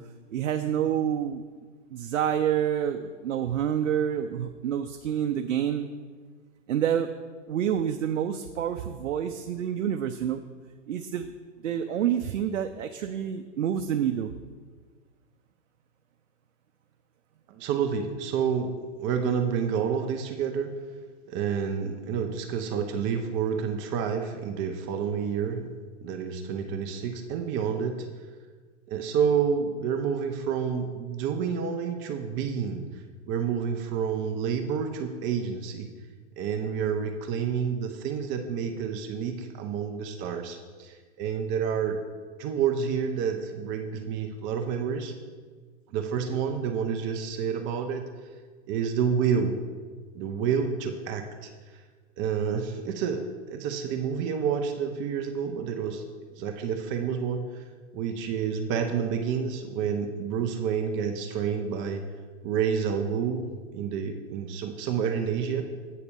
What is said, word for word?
It has no desire, no hunger, no skin in the game. And that will is the most powerful voice in the universe, you know. It's the, the only thing that actually moves the needle. Absolutely. So we're gonna bring all of this together and you know discuss how to live, work, and thrive in the following year, that is twenty twenty-six, and beyond it. Uh, So we're moving from doing only to being. We're moving from labor to agency, and we are reclaiming the things that make us unique among the stars. And there are two words here that brings me a lot of memories. The first one, the one you just said about it, is the will, the will to act. Uh, it's a it's a silly movie I watched a few years ago, but it was it's actually a famous one, which is Batman Begins, when Bruce Wayne gets trained by Ra's al Ghul in the in some, somewhere in Asia,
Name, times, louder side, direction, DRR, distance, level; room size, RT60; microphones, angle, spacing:
voice 1, 0.3-1.4 1.9-5.9 6.7-7.1 7.5-10.4 10.9-11.3 11.6-14.3, right 9 dB, 85° right, 7 dB, 0.6 m, -28 dB
voice 2, 17.5-18.7 19.0-20.7 21.3-25.7 26.0-28.1 28.9-32.8 33.3-35.9 36.4-42.0 42.4-45.1 45.9-48.0 48.7-49.6 50.1-51.8 52.2-56.0 56.4-57.6 57.9-62.0 62.4-65.7, right 7 dB, 30° right, 5 dB, 0.7 m, -29 dB
8.3 x 4.2 x 6.8 m, 1.5 s
hypercardioid pair, 130°, 37 cm